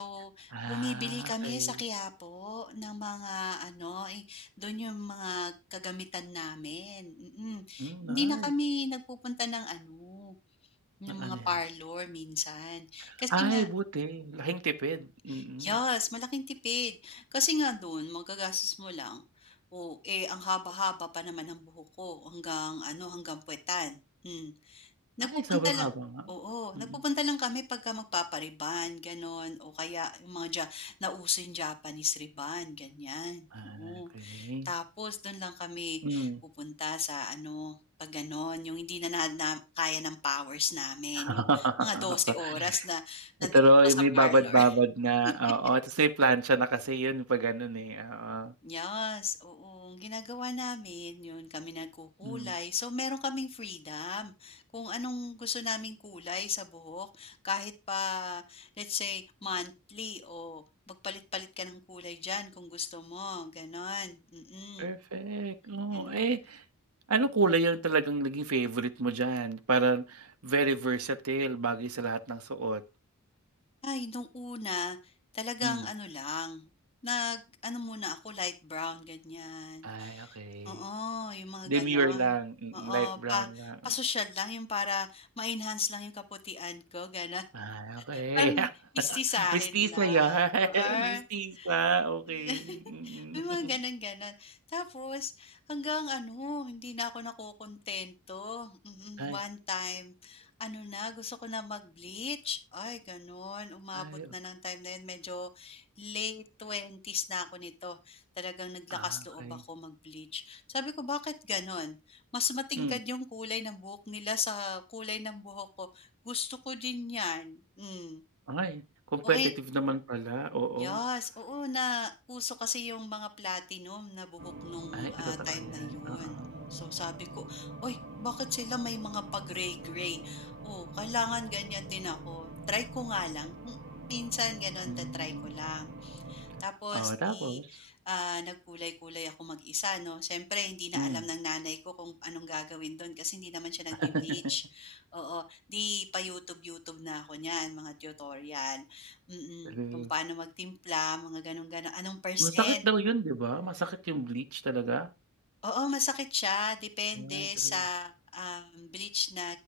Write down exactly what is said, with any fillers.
So, bumibili Ah, kami sa okey. Quiapo ng mga ano, eh, dun yung mga kagamitan namin, mm. Hmm, Hindi na nice. kami nagpupunta ng ano, ng Ng mga ano 'yan? parlor minsan. Kasi Ay, nga buti. Laking tipid, mm. yes, malaking tipid. Kasi nga dun magagastos mo lang, oh, eh, ang haba-haba pa naman ng buhok ko hanggang ano, hanggang puwetan, hmm. Ay, Nagpupunta sobrang lang haba nga, oo, mm. nagpupunta lang kami pagka magpapa-rebond gano'n o kaya yung mga ja nauso yung Japanese rebond, ganyan, Ah, oo. okey. Tapos dun lang kami Hmm. pupunta sa ano, 'pag gano'n, yung hindi na na na kaya ng powers namin, yung mga dose oras na nandun True, ako yung sa may parlor. babad-babad na, oo, ta's may plancha na kasi yun 'pag gano'n, eh, oo. Yes, oo. Ang ginagawa namin, yun kami Hmm. nagkukulay. So, meron kaming freedom kung anong gusto naming kulay sa buhok kahit pa let's say monthly o magpalit-palit ka ng kulay diyan kung gusto mo, gano'n, mm. Perfect, oh. Gano'n. Eh, anong kulay ang talagang naging favorite mo diyan? Parang very versatile, bagay sa lahat ng suot. Ay, nung una talagang Hmm. ano lang, nag-ano muna ako light brown, ganyan. Ay, okey. Oo, yung mga Demure gano'n, lang, mm, oo, light pa brown lang. pasosyal lang yung para ma-enhance lang yung kaputian ko, gano'n. Ah, okey. Parang istisahin Mestisa lang, 'yan, oo. mestisa, okey, May mga mm. gano'n, gano'n. Tapos hanggang ano, hindi na ako nakokontento, mm. Ay. One time ano na, gusto ko na mag-bleach, ay gano'n. Umabot Ay, na oh. ng time na yun medyo late twenties na ako nito, talagang Ah, naglakas loob okey. ako mag-bleach. Sabi ko, "Bakit gano'n? Mas Hmm. matingkad yung kulay ng buhok nila sa kulay ng buhok ko, gusto ko din 'yan." Hmm. Ay, competitive naman pala, oo. Yes, oo, na uso kasi yung mga platinum na buhok nung, Ay, ah, totoo time na 'yan, yun. oo. So, sabi ko, "Uy, bakit sila may mga pa-gray-gray? Oh, kailangan ganyan din ako." Try ko nga lang, hmm, minsan gano'n ta-try ko Hmm. lang. Oh, Tapos 'di, tapos? ah, nagkulay-kulay ako mag-isa 'no, siyempre hindi na alam Hmm. ng nanay ko kung anong gagawin dun kasi hindi naman siya nagbe-bleach, oo. 'Di pa-YouTube-YouTube na ako niyan, mga tutorial, mm, kung Galing. paano magtimpla, mga gano'n, gano'n, anong Masakit percent. daw yun 'di ba? Masakit yung bleach talaga? Oo, masakit siya Ay, depende true. sa, um, bleach na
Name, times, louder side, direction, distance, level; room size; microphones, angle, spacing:
voice 1, 0.0-10.4 11.0-13.7 15.3-24.0 24.2-24.9 25.2-25.9 26.3-33.5 33.7-36.3 36.6-41.4 41.8-43.5 43.8-44.7 45.2-45.5 48.6-64.9 65.9-66.3 73.8-75.0 75.3-76.7 77.0-80.4 80.6-82.3 82.7-87.5 88.1-88.7 88.9-91.2 91.5-91.8 92.5-92.8 93.0-118.2 119.2-119.5 120.8-133.8 134.1-152.8 155.6-159.6, left 4 dB, 25° left, 1.3 m, -36 dB
voice 2, 0.5-1.8 7.8-8.5 11.1-11.5 13.1-15.7 25.3-26.0 26.7-27.0 33.5-34.7 36.0-36.4 41.2-42.8 43.5-48.5 52.2-52.5 64.8-66.6 67.1-72.8 75.6-75.8 79.8-80.8 81.7-83.4 87.5-88.7 89.1-92.6 92.9-93.4 99.2-99.4 103.9-104.3 108.9-109.0 109.4-109.5 112.8-113.0 118.5-118.8 119.1-119.4 119.7-121.0 124.9-126.6 134.9-135.5 136.9-137.7 140.9-141.2 144.0-144.4 149.6-150.1 152.4-155.1 157.2-157.8, right 3 dB, 85° right, 1.2 m, -29 dB
sound 1, 124.4-136.6, right 2 dB, 55° right, 1.3 m, -44 dB
11.0 x 7.9 x 4.7 m
head